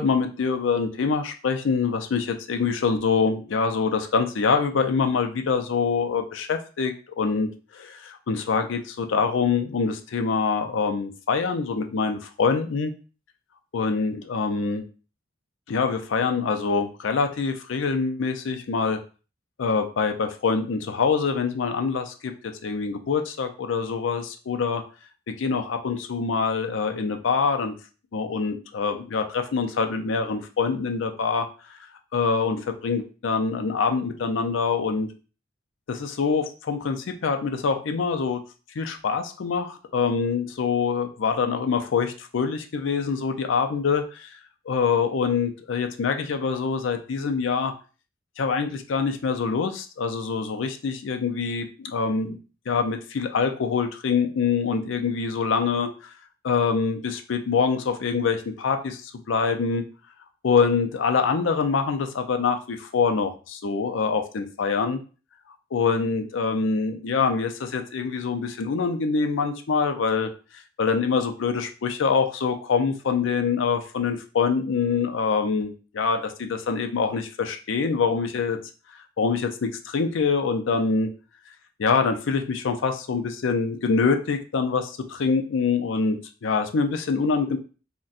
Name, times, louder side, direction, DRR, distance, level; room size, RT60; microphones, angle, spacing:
voice 1, 0.0-12.9 13.7-14.8 15.7-19.0 19.6-22.3 22.6-24.8 25.4-27.8 28.1-31.5 32.1-35.1 35.9-38.4 38.8-44.3 44.7-47.7 48.4-52.4 52.7-55.9 56.4-59.8 60.4-65.0 65.7-70.3 70.8-78.6 79.2-81.1 81.8-87.6, left 5 dB, 70° left, 6 dB, 0.4 m, -25 dB
3.9 x 2.1 x 2.4 m, 0.36 s
head